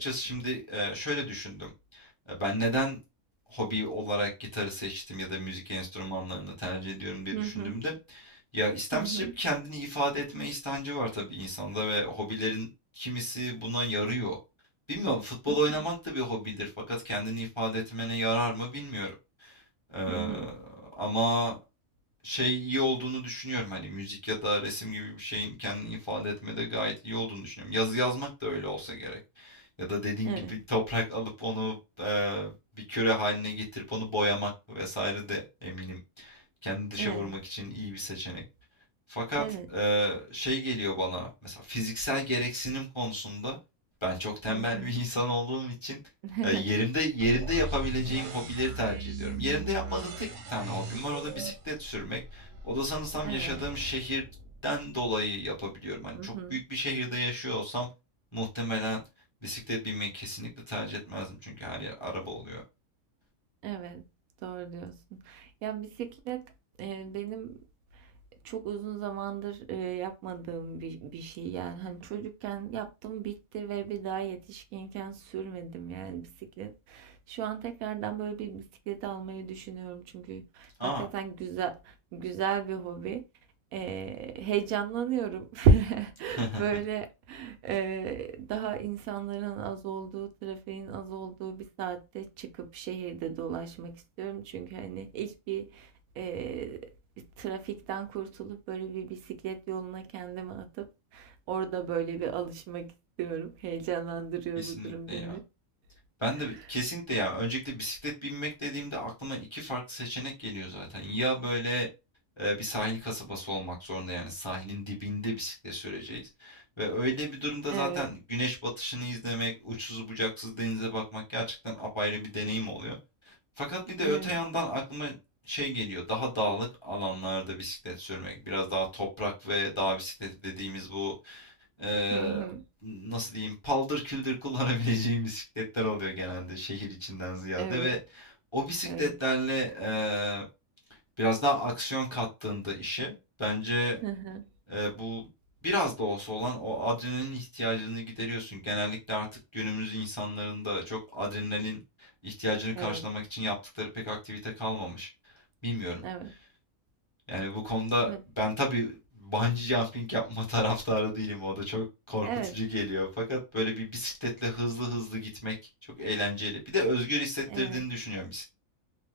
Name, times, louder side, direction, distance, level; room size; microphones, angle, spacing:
voice 1, 0.0-3.0 3.5-12.7 12.9-14.4 14.9-19.1 19.4-19.6 19.9-20.5 21.0-21.5 22.2-32.5 32.9-38.4 39.1-43.6 44.0-46.0 46.4-54.2 54.6-57.9 58.3-59.0 59.4-62.6 80.8-81.1 86.4-86.6 104.6-105.4 106.2-111.9 112.4-123.0 123.3-125.2 125.4-131.5 131.8-132.5 132.8-138.3 138.5-140.5 141.2-144.0 144.7-145.2 145.6-149.3 149.5-155.1 155.6-156.0 157.3-165.5 166.0-168.4, equal, 25° left, 0.9 m, -32 dB
voice 2, 7.3-7.8 8.9-9.3 15.5-15.9 20.1-20.5 30.2-30.6 37.0-37.4 39.4-39.7 44.5-44.9 46.2-46.7 53.2-53.6 56.1-56.6 63.6-64.0 64.4-66.5 66.8-67.6 67.9-68.1 68.4-83.2 83.7-95.9 96.2-102.9 103.2-105.4 117.7-118.1 124.0-124.4 132.1-132.6 137.6-138.0 138.8-139.1 144.0-144.4 152.8-153.0 156.0-156.3 158.0-158.2 162.2-162.5 167.5-167.8, right 7 dB, 85° right, 1.1 m, -34 dB
sound 1, 47.2-55.1, right 2 dB, 60° right, 0.8 m, -38 dB
2.9 x 2.2 x 3.3 m
omnidirectional pair, 1.4 m